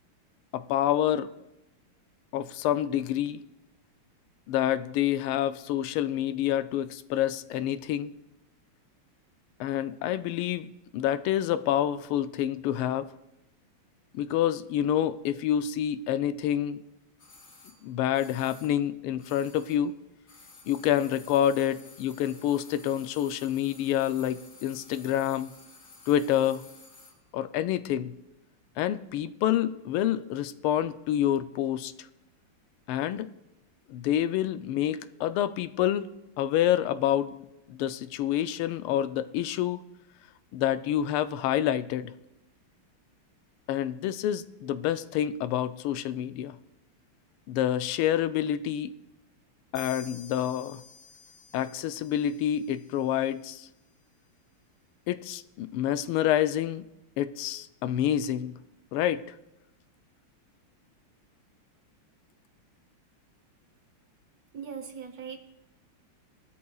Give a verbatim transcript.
a power of some degree, that they have social media to express anything. And I believe that is a powerful thing to have, because you know, if you see anything bad happening in front of you, you can record it, you can post it on social media like Instagram, Twitter, or anything, and people will respond to your post, and they will make other people aware about the situation or the issue that you have highlighted. And this is the best thing about social media, the shareability and the accessibility it provides. It's mesmerizing, it's amazing, right? Yes, you're right.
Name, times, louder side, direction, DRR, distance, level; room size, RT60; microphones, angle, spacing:
voice 1, 0.5-1.3 2.3-3.4 4.5-8.1 9.6-13.1 14.1-16.8 17.8-20.0 20.7-25.5 26.1-26.6 27.3-28.1 28.8-32.1 32.9-33.3 33.9-36.1 36.4-39.8 40.5-42.1 43.7-46.6 47.5-48.9 49.7-50.8 51.5-53.7 55.1-56.8 57.2-58.6 58.9-59.3, left 11 dB, 80° left, 12 dB, 1.5 m, -28 dB
sound 1, 17.2-19.9 20.2-27.2 27.5-27.6, left 4 dB, 50° left, 3.0 m, -53 dB
sound 2, 49.7-53.3, left 2 dB, 35° left, 3.0 m, -51 dB
voice 2, 64.5-65.4, right 7 dB, 55° right, 6 dB, 1.2 m, -39 dB
20.0 x 12.5 x 2.4 m, 0.93 s
omnidirectional pair, 2.4 m